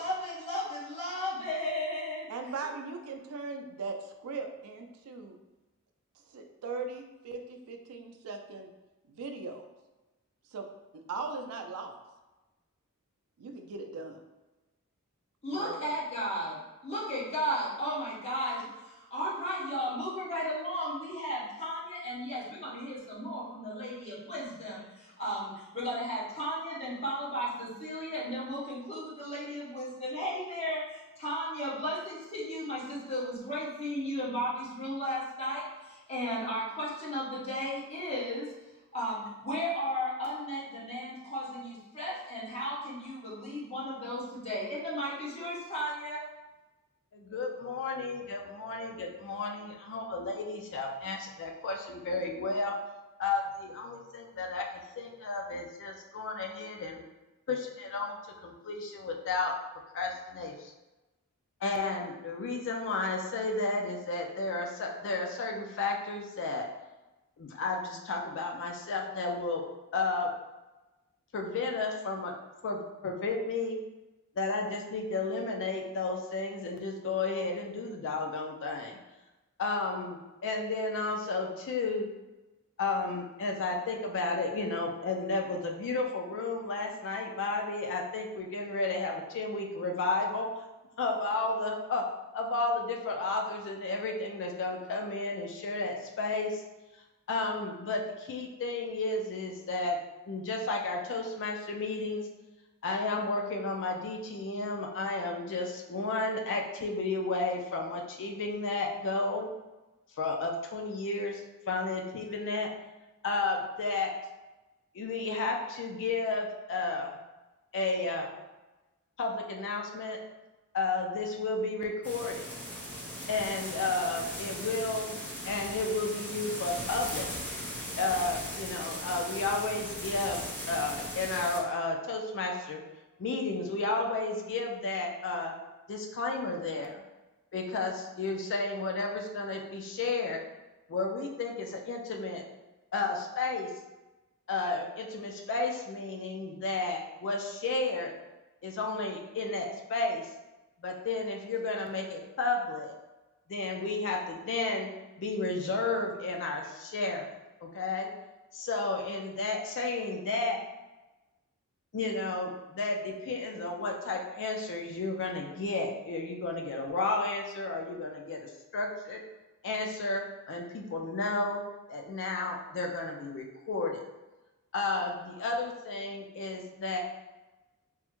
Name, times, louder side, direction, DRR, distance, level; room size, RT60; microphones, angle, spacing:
voice 1, 0.0-2.3 15.4-38.5 38.9-46.2, equal, 30° left, -6 dB, 1.0 m, -35 dB
voice 2, 2.3-5.4 6.3-8.7 9.1-9.7 10.5-10.7 10.9-12.0 13.4-14.2 15.5-16.0, right 4 dB, 80° right, 4 dB, 0.4 m, -39 dB
voice 3, 47.1-52.8 53.2-54.7 55.0-57.0 57.5-59.5 59.9-60.7 61.6-66.6 67.4-69.6 69.9-70.3 71.3-72.3 72.6-73.8 74.4-79.0 79.6-82.1 82.8-90.5 91.0-92.0 92.3-96.6 97.3-100.0 100.3-102.2 102.8-109.5 110.2-112.7 113.2-114.1 114.9-117.1 117.7-118.4 119.2-120.2 120.7-122.5 123.3-125.1 125.5-127.3 128.0-132.8 133.2-135.5 135.9-137.0 137.5-140.4 140.9-142.4 142.9-143.7 144.5-148.1 148.6-150.3 150.8-152.9 153.5-154.9 155.2-157.3 157.6-158.1 158.5-160.6 161.9-169.2 169.6-171.6 171.9-174.0 174.7-177.0, left 3 dB, 60° left, 1 dB, 0.4 m, -32 dB
sound 1, 122.0-131.6, equal, 5° left, 0.6 m, -39 dB
3.5 x 2.1 x 3.0 m, 1.1 s
head